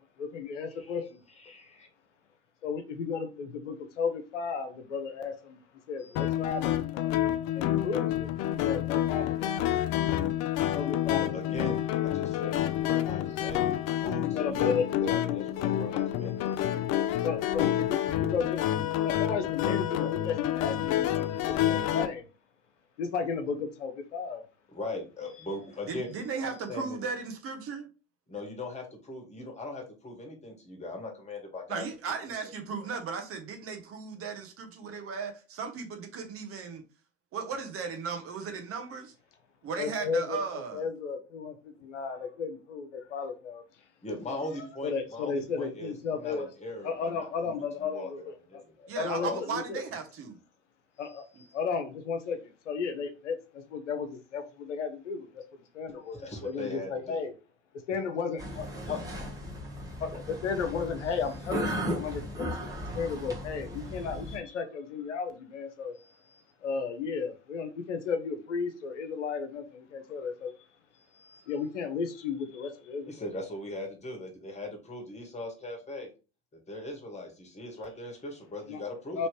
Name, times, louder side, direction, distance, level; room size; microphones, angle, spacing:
voice 1, 0.2-1.0 2.6-5.6 5.9-7.1 7.5-9.5 10.7-11.5 14.3-14.9 17.2-18.6 19.0-22.2 23.0-24.4 39.8-40.4 40.7-43.6 44.8-46.5 46.8-48.2 49.0-49.8 51.0-51.2 51.5-52.4 52.7-55.4 55.7-57.3 57.9-59.0 60.0-62.7 62.9-70.5 71.1-73.1 78.7-78.8 79.1-79.3, left 5 dB, 90° left, 0.7 m, -34 dB
voice 2, 1.4-1.9 11.3-13.7 14.0-16.8 20.0-20.1 24.7-26.1 26.7-27.0 28.3-31.8 32.3-32.4 44.0-48.9 49.2-49.4 56.1-57.2 58.9-59.0 73.1-76.1 76.7-79.3, left 2 dB, 20° left, 1.5 m, -40 dB
sound 1, 6.2-22.1, left 12 dB, 45° left, 0.5 m, -28 dB
voice 3, 25.9-27.9 31.7-36.8 37.3-39.1 39.6-40.9 48.9-50.4 51.3-51.4, right 5 dB, 40° right, 0.9 m, -36 dB
sound 2, 58.4-64.4, equal, 10° right, 1.2 m, -36 dB
3.1 x 2.9 x 3.0 m
hypercardioid pair, 85°, 36 cm